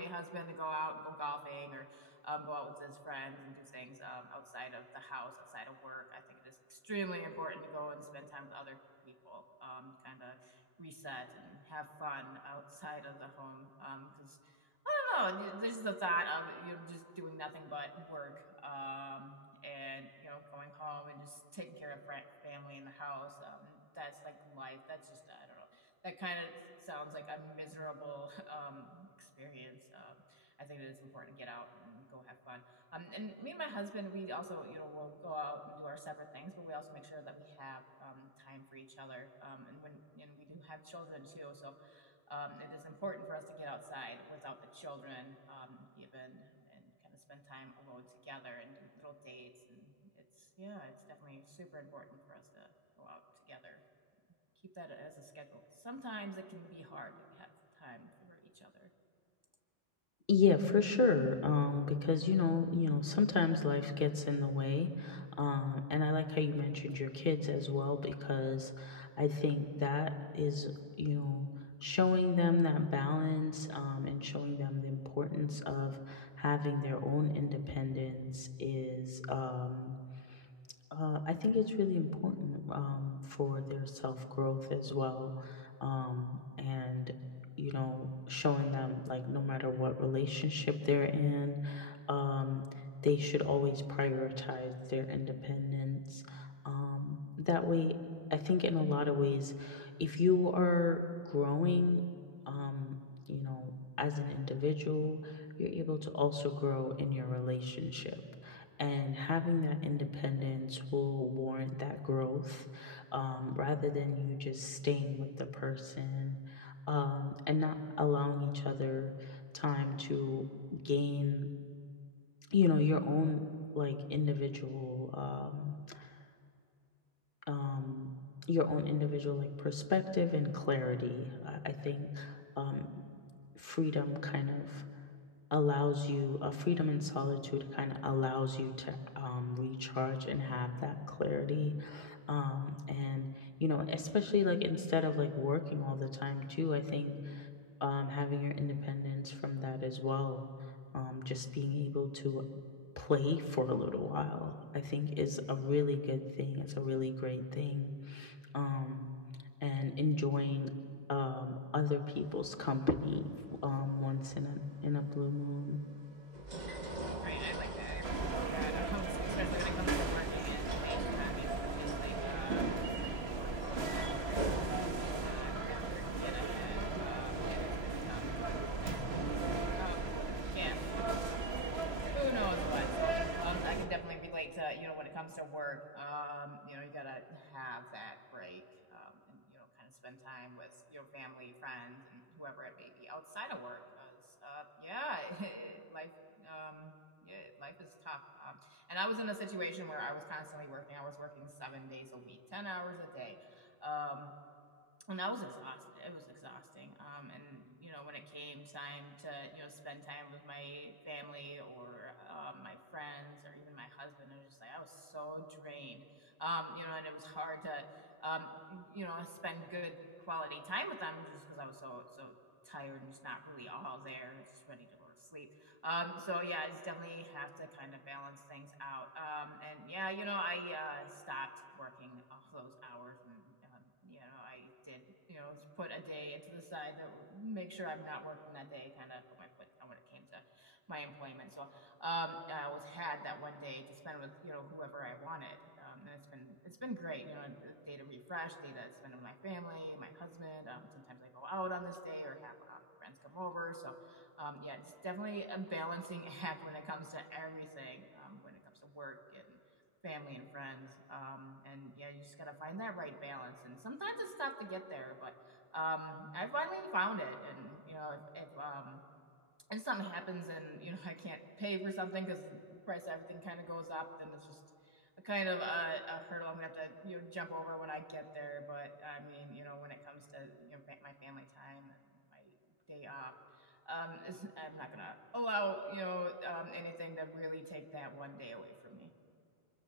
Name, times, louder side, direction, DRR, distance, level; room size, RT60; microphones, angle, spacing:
voice 1, 0.0-8.8 9.0-14.4 14.8-18.3 18.6-26.6 26.9-32.6 32.9-50.2 50.6-50.9 51.2-52.7 53.0-53.2 53.5-53.8 54.7-57.5 57.8-58.9 167.2-181.4 181.7-188.6 188.9-196.1 196.4-197.0 197.2-204.3 205.1-217.8 218.2-220.0 220.3-222.4 222.6-231.5 231.7-239.5 239.8-259.6 260.0-269.0 269.7-274.6 274.9-282.0 282.3-282.5 282.9-283.3 283.6-289.1, right 1 dB, 25° right, 4 dB, 1.5 m, -44 dB
voice 2, 60.3-71.5 71.8-80.0 80.3-80.4 80.9-87.1 87.6-98.0 98.3-102.0 102.5-103.0 103.3-103.7 104.0-120.5 120.7-121.5 122.5-123.5 123.7-126.2 127.5-128.1 128.5-132.9 133.5-134.9 135.5-147.5 147.8-152.4 153.0-159.1 159.6-160.7 161.1-165.8, left 4 dB, 55° left, 7 dB, 1.7 m, -34 dB
sound 1, 162.2-174.7, right 2 dB, 40° right, 1.9 m, -43 dB
sound 2, 168.0-183.9, right 3 dB, 75° right, 1.8 m, -36 dB
30.0 x 25.5 x 7.1 m, 2.4 s
omnidirectional pair, 1.1 m